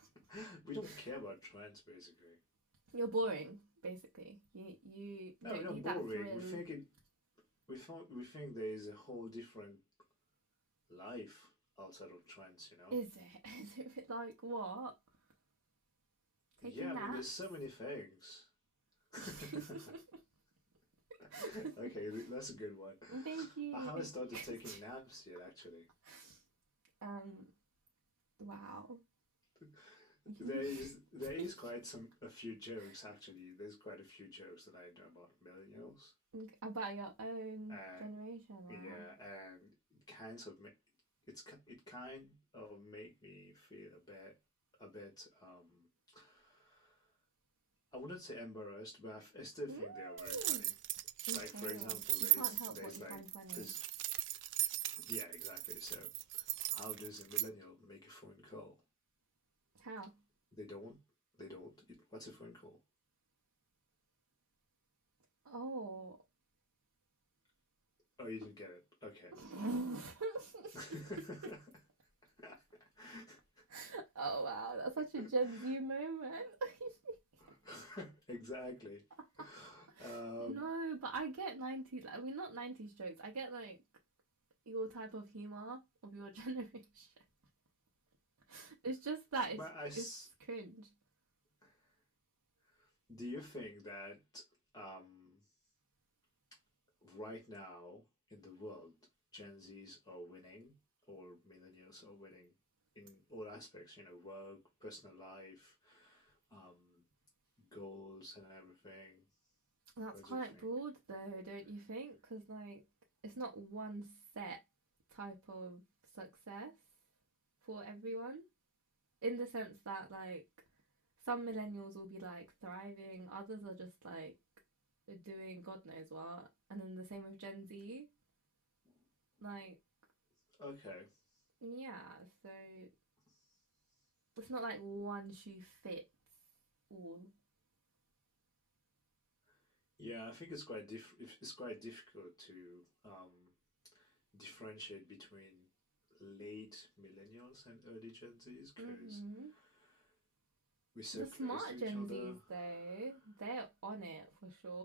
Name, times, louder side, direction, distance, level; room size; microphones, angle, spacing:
voice 1, 0.3-2.4 5.4-6.9 7.7-9.8 10.9-13.0 16.6-18.5 19.1-19.8 21.2-25.9 29.6-36.1 37.7-38.1 38.7-40.7 41.3-44.4 44.8-45.9 46.1-47.1 47.9-50.7 51.3-53.2 53.5-53.8 54.9-58.8 60.6-61.0 61.4-62.8 68.2-69.4 70.7-71.7 72.4-72.6 72.9-73.6 75.2-75.7 77.4-79.0 79.4-80.7 89.5-90.3 91.6-91.8 92.8-94.4 94.7-95.4 97.0-98.0 98.3-98.9 99.3-100.8 101.1-102.5 102.9-107.0 107.6-109.2 110.1-110.7 130.6-131.1 140.0-143.5 143.9-145.7 146.1-150.1 150.9-152.4 152.7-152.8, left 1 dB, 20° left, 1.5 m, -49 dB
voice 2, 2.9-6.6 12.9-14.9 16.6-17.2 19.2-20.0 21.3-21.9 23.1-24.8 26.0-26.4 27.0-27.4 28.4-29.0 30.3-30.8 31.4-31.5 32.8-32.9 36.3-39.1 49.7-50.6 51.3-53.7 59.8-60.2 65.5-66.2 69.3-70.8 73.7-77.2 79.4-79.5 79.9-80.2 80.4-83.8 84.7-87.1 88.5-89.6 89.9-90.0 90.5-90.9 110.0-112.8 113.2-114.6 115.1-115.8 116.1-116.7 117.7-118.4 119.2-120.4 121.2-124.3 125.1-128.1 129.4-129.8 131.6-132.9 134.4-136.1 136.9-137.3 148.8-149.5 151.1-154.8, right 3 dB, 85° right, 0.7 m, -43 dB
sound 1, 50.2-57.5, right 15 dB, 55° right, 0.3 m, -38 dB
5.8 x 2.3 x 3.6 m
head